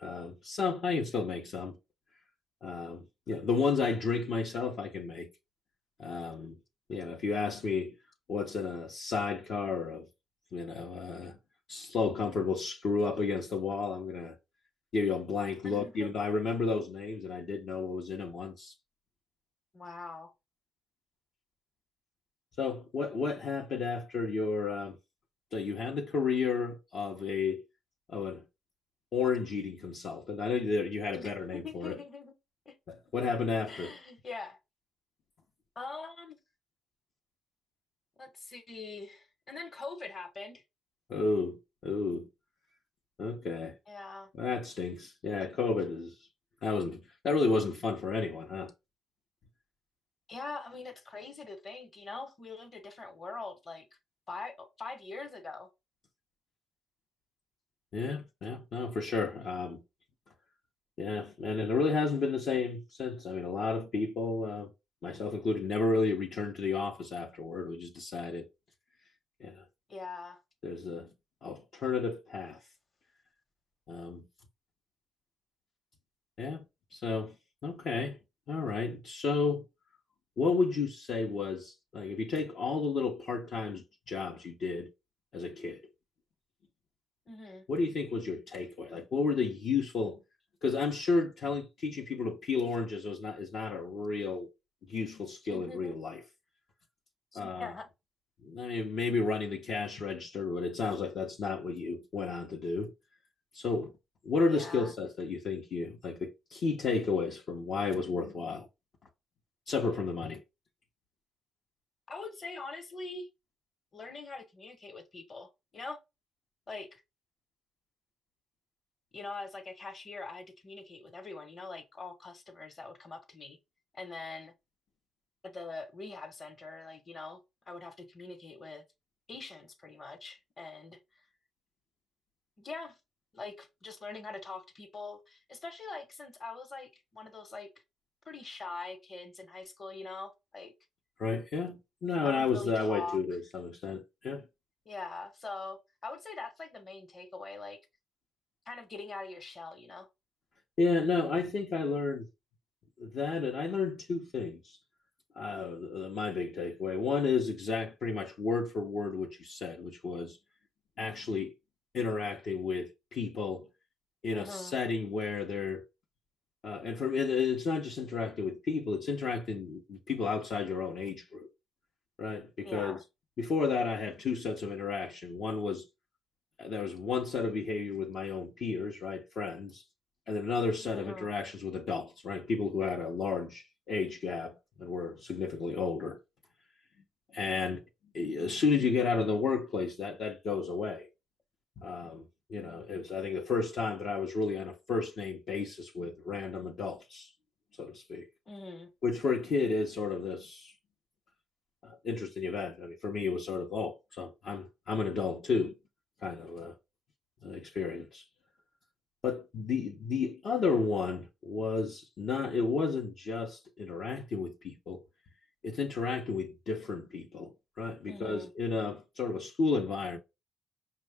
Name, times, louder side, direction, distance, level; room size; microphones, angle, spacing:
voice 1, 0.0-1.8 2.6-5.3 6.0-6.6 6.9-7.9 8.3-10.1 10.5-11.4 11.7-14.3 14.9-18.7 22.6-25.0 25.5-27.6 28.1-28.4 29.1-32.0 32.9-33.9 41.1-42.3 43.2-43.7 44.4-46.1 46.6-48.7 57.9-59.8 61.0-64.7 65.0-68.5 69.4-69.6 70.6-71.1 71.4-72.6 73.9-74.3 76.4-76.6 76.9-77.3 77.6-78.2 78.5-79.6 80.4-84.9 85.3-85.8 87.7-90.2 90.6-94.5 94.8-96.2 97.3-97.8 98.4-102.9 103.5-103.9 104.2-108.7 109.7-110.4 141.2-144.4 150.8-152.3 153.0-154.8 155.4-160.4 161.0-161.5 161.9-163.7 164.2-165.8 166.6-171.5 172.2-173.0 173.4-175.8 176.6-179.8 180.3-186.2 187.3-187.8 188.1-191.1 191.8-197.3 197.8-198.3 199.0-200.7 201.8-205.8 206.2-206.7 207.4-208.2 209.2-215.0 215.6-220.2, left 4 dB, 65° left, 0.8 m, -32 dB
voice 2, 15.6-16.1 19.7-20.3 31.1-32.3 32.6-32.8 33.7-34.6 35.7-36.4 38.2-40.6 43.9-44.3 45.3-45.5 50.3-53.9 54.3-55.7 69.9-70.4 87.3-87.7 95.5-95.9 97.3-97.9 104.5-104.9 112.1-113.3 113.9-116.0 116.7-117.0 119.1-123.6 123.9-124.5 125.4-127.4 127.7-128.8 129.3-131.0 132.6-133.0 133.3-137.7 138.2-140.7 142.2-143.2 144.8-147.8 148.7-150.1 164.3-164.8 172.6-173.0 180.9-181.3 198.5-198.9 218.1-218.5, left 3 dB, 40° left, 1.1 m, -43 dB
5.5 x 2.4 x 3.5 m
cardioid pair, 90°, 0 cm